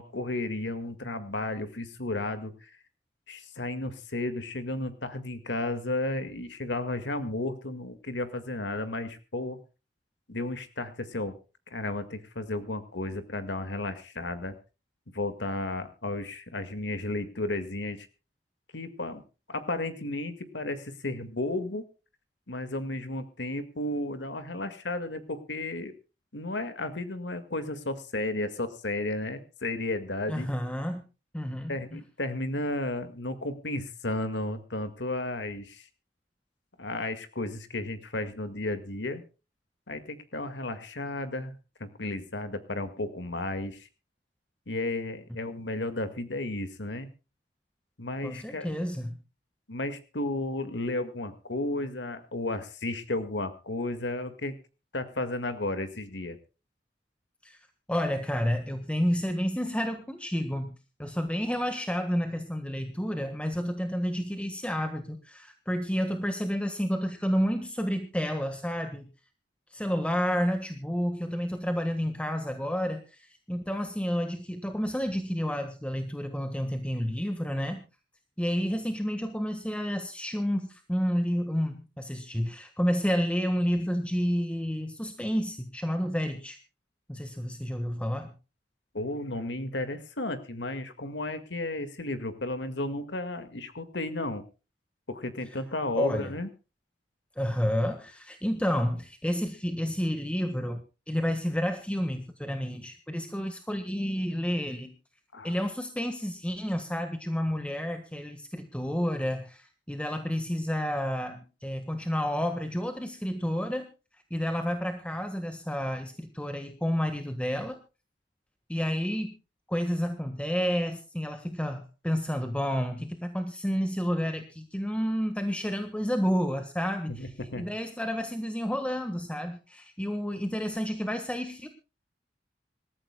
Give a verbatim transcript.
correria, um trabalho fissurado, saindo cedo, chegando tarde em casa e chegava já morto, não queria fazer nada, mas pô, deu um start assim, ó, caramba, tem que fazer alguma coisa para dar uma relaxada, voltar aos, às minhas leiturazinhas, que pa- aparentemente parece ser bobo, mas ao mesmo tempo dá uma relaxada, né? Porque não é, a vida não é coisa só séria, só séria, né? Seriedade Aham. Uhum. ter- termina não compensando tanto as, as coisas que a gente faz no dia a dia. Aí tem que dar uma relaxada, tranquilizada, parar um pouco mais. E é, é o melhor da vida é isso, né? Com Mas, ca- certeza. mas tu lê alguma coisa ou assiste alguma coisa? O que que tu tá fazendo agora, esses dias? Olha, cara, eu tenho que ser bem sincero contigo. Eu sou bem relaxado na questão de leitura, mas eu tô tentando adquirir esse hábito, porque eu tô percebendo assim que eu tô ficando muito sobre tela, sabe? Celular, notebook, eu também tô trabalhando em casa agora. Então, assim, eu adqui... tô começando a adquirir o hábito da leitura quando eu tenho um tempinho livre, né? E aí, recentemente, eu comecei a assistir um, um livro, um, assistir, comecei a ler um livro de suspense chamado Verity. Não sei se você já ouviu falar. O nome é interessante, mas como é que é esse livro? Pelo menos eu nunca escutei, não. Porque tem tanta obra, Olha, né? aham. Então, esse, fi- esse livro, ele vai se virar filme futuramente. Por isso que eu escolhi ler ele. Ele é um suspensezinho, sabe, de uma mulher que é escritora e dela precisa é, continuar a obra de outra escritora e dela vai para casa dessa escritora aí com o marido dela. E aí coisas acontecem, ela fica pensando, bom, o que que tá acontecendo nesse lugar aqui que não tá me cheirando coisa boa, sabe? E daí a história vai se desenrolando, sabe? E o interessante é que vai sair filme,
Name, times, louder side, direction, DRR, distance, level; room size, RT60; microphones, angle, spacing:
voice 1, 0.0-2.8 3.3-9.6 10.3-11.4 11.7-14.5 15.1-18.1 18.7-19.2 19.5-21.8 22.5-25.9 26.3-30.5 31.7-35.9 36.8-39.2 39.9-41.6 41.8-43.9 44.7-47.1 48.0-48.7 49.7-54.5 54.9-56.4 88.9-94.4 95.1-96.5 105.3-105.6 127.1-127.7, left 2 dB, 85° left, 10 dB, 1.9 m, -33 dB
voice 2, 30.3-31.0 31.3-32.0 48.2-49.2 57.4-57.6 57.9-60.7 61.0-69.1 69.7-77.8 78.4-86.6 87.1-88.3 96.0-96.3 97.4-100.8 101.1-104.9 105.4-113.9 114.3-117.8 118.7-119.3 119.7-131.7, equal, 5° left, 7 dB, 1.5 m, -30 dB
26.5 x 14.0 x 2.2 m, 0.32 s
head